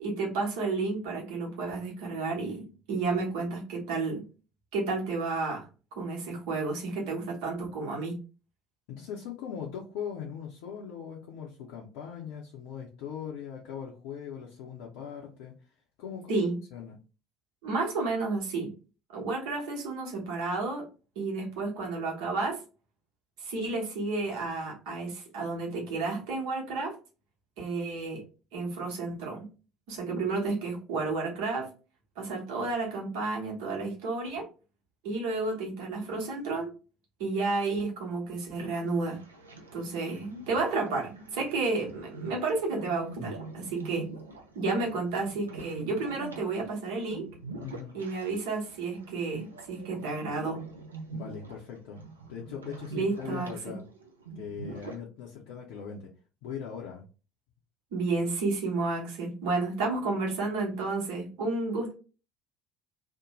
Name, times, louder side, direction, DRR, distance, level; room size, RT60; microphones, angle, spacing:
voice 1, 0.0-4.3 4.7-5.7 5.9-8.2 16.3-16.6 17.6-18.8 19.1-20.9 21.2-22.6 23.4-27.0 27.6-28.2 28.5-29.5 29.9-31.7 32.2-34.5 35.0-36.7 37.2-39.2 39.7-44.1 44.5-47.3 47.9-50.6 52.9-53.8 57.9-61.9, right 3 dB, 60° right, -2 dB, 0.9 m, -31 dB
voice 2, 8.9-15.5 16.0-16.4 16.7-17.0 47.6-47.9 51.1-52.0 52.3-53.9 54.4-56.1 56.4-57.0, left 7 dB, 60° left, -2 dB, 0.5 m, -40 dB
sound 1, 38.5-55.0, right 3 dB, 80° right, 0.4 m, -45 dB
2.5 x 2.1 x 2.9 m, 0.34 s
figure-of-eight pair, 60°, 0 cm